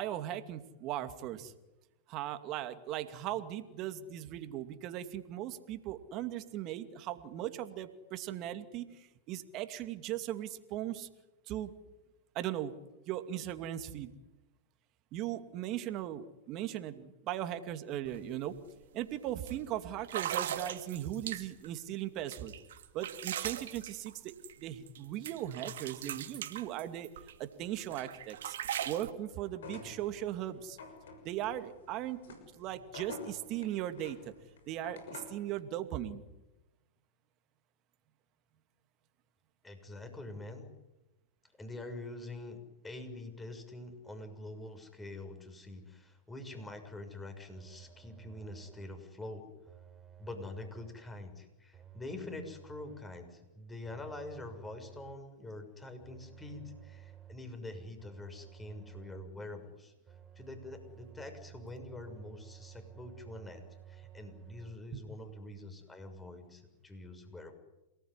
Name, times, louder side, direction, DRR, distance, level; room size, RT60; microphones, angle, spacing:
voice 1, 0.0-1.5 2.1-11.1 11.5-11.7 12.3-12.7 13.1-14.1 15.1-18.6 18.9-22.5 22.9-24.3 24.6-27.1 27.4-28.6 28.8-30.8 31.2-34.3 34.7-36.2 64.9-65.0, right 12 dB, 45° right, 9 dB, 2.5 m, -38 dB
sound 1, 18.0-18.2 18.5-18.8 19.5-19.6 20.0-21.7 22.3-25.0 25.2-27.3 27.7-29.1, right 10 dB, 75° right, 2.3 m, -39 dB
sound 2, 29.5-35.5, left 4 dB, 75° left, 6.4 m, -50 dB
voice 2, 39.6-40.7 41.6-49.5 50.2-59.9 60.3-67.6, left 2 dB, 15° left, 6 dB, 6.6 m, -45 dB
sound 3, 46.5-47.0 47.6-49.1 49.7-51.1 51.7-53.2 53.8-55.3 56.0-57.5 58.0-59.4 60.1-64.8, right 11 dB, 20° right, 4.0 m, -54 dB
28.0 x 19.0 x 9.9 m, 1.0 s
hypercardioid pair, 110°, 0 cm